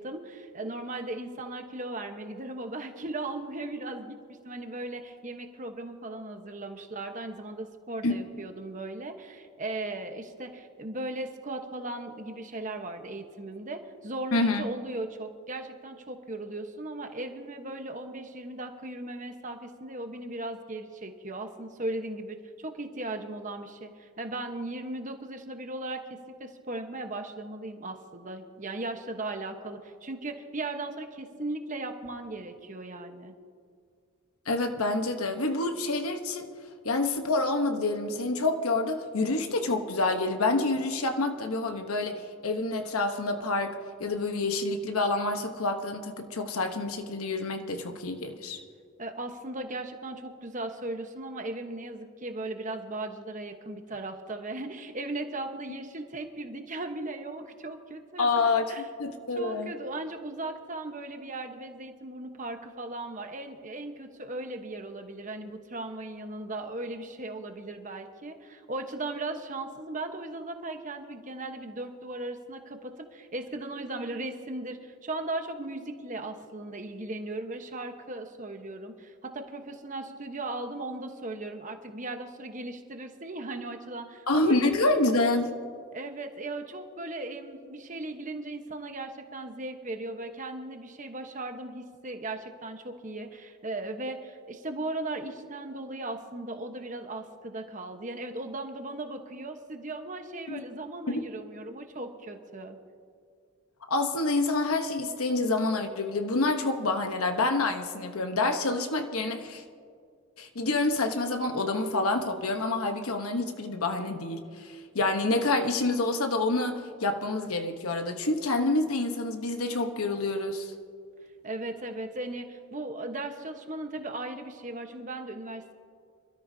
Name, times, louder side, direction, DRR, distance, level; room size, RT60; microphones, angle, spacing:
voice 1, 0.0-33.3 49.0-58.8 59.4-84.6 85.9-102.8 121.4-125.7, right 2 dB, 35° right, 5 dB, 1.1 m, -37 dB
voice 2, 14.3-14.7 34.5-36.5 36.8-42.2 42.4-48.6 58.2-59.7 84.3-85.5 100.5-100.6 101.1-101.2 103.9-109.6 110.4-120.7, left 2 dB, 85° left, 5 dB, 1.1 m, -27 dB
26.0 x 13.0 x 2.8 m, 2.2 s
head